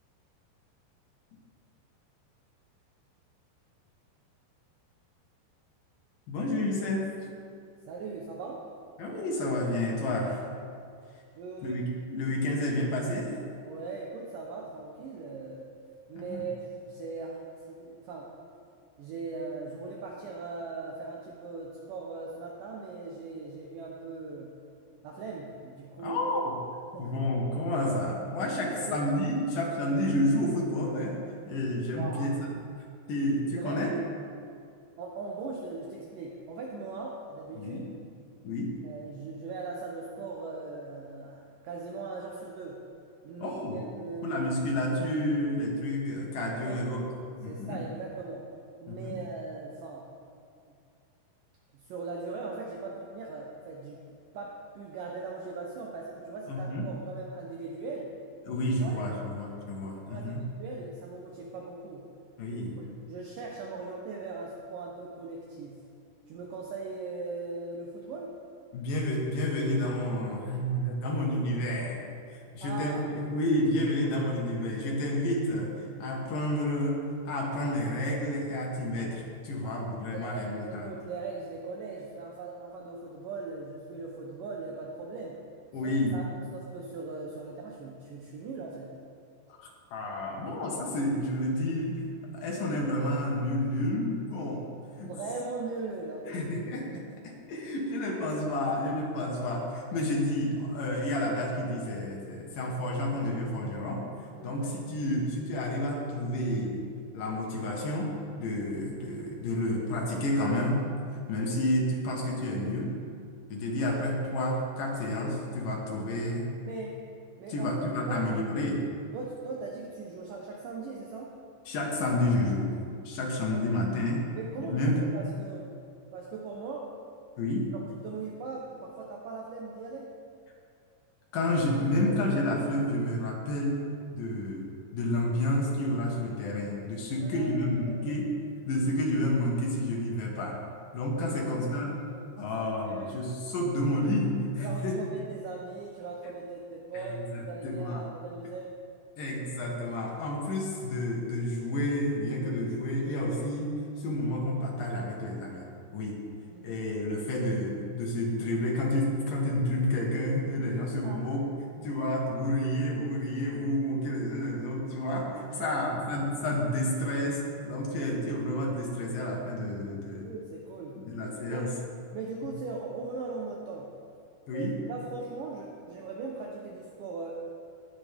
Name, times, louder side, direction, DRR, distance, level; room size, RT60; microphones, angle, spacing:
voice 1, 6.3-7.1 9.0-10.4 11.6-13.4 16.2-16.4 26.0-26.6 27.0-31.2 31.5-32.3 33.1-33.9 37.6-37.9 38.4-38.7 43.4-43.8 44.2-47.0 47.4-47.8 48.9-49.2 56.5-56.9 58.5-60.4 62.4-62.8 68.7-72.0 72.3-75.7 76.0-80.9 85.7-86.2 89.6-92.0 92.3-94.7 95.0-95.1 96.2-104.0 104.4-106.8 107.1-108.1 108.4-110.8 111.3-112.9 113.5-116.5 117.5-118.8 121.7-122.8 123.1-124.3 124.6-125.0 127.4-127.7 131.3-133.8 134.1-134.6 134.9-138.2 138.7-140.6 140.9-141.9 142.4-145.0 146.9-148.1 149.2-153.7 154.0-155.7 155.9-156.2 156.6-161.4 161.8-170.3 171.1-171.7 174.5-174.7, left 1 dB, 60° left, -1 dB, 2.8 m, -30 dB
voice 2, 7.9-8.6 11.4-11.8 12.5-12.6 13.7-15.7 16.1-16.6 16.9-18.3 19.0-24.5 25.0-26.2 26.9-27.2 28.9-29.0 32.0-32.4 33.5-33.9 35.0-37.8 38.8-42.8 43.2-44.4 46.6-46.8 47.4-48.4 48.8-50.1 51.7-54.0 54.3-58.2 58.8-59.0 60.1-62.1 62.8-65.8 66.3-68.3 72.6-73.0 79.6-79.7 80.1-85.4 85.8-86.3 86.5-88.9 95.0-96.3 104.4-104.5 115.7-115.8 116.7-117.1 117.4-117.8 118.1-118.3 119.1-121.3 123.2-123.7 124.3-124.9 125.1-125.7 126.1-126.9 127.7-130.1 137.2-138.1 141.3-143.2 144.6-148.7 156.5-156.6 160.9-161.4 165.5-165.8 170.2-171.0 171.5-171.7 172.1-173.9 174.5-177.3, right 4 dB, 75° right, -1 dB, 2.0 m, -39 dB
19.5 x 7.3 x 3.5 m, 2.3 s
omnidirectional pair, 4.9 m